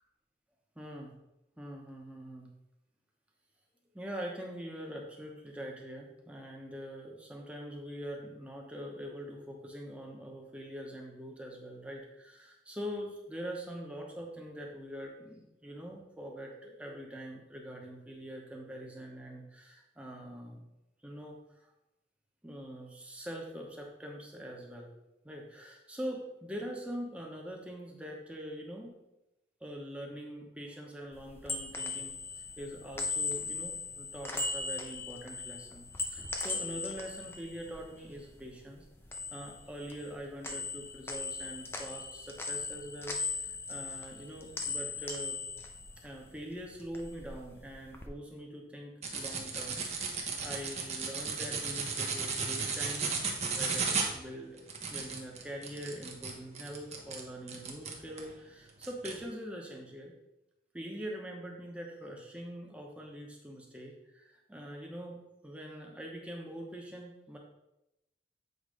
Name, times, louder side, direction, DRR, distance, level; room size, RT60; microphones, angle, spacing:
voice 1, 0.8-1.2 1.6-2.5 3.9-20.6 21.0-21.7 22.4-24.9 25.2-29.0 29.6-38.8 39.3-45.4 46.0-54.6 54.9-60.1 60.7-67.4, equal, 5° right, 0 dB, 1.0 m, -43 dB
sound 1, 31.2-38.5 38.8-40.2 40.4-46.4 46.8-48.1, left 4 dB, 15° left, 0.5 m, -38 dB
sound 2, 49.0-58.3 58.8-59.2, right 5 dB, 35° right, 0.9 m, -35 dB
8.0 x 3.2 x 5.0 m, 0.91 s
head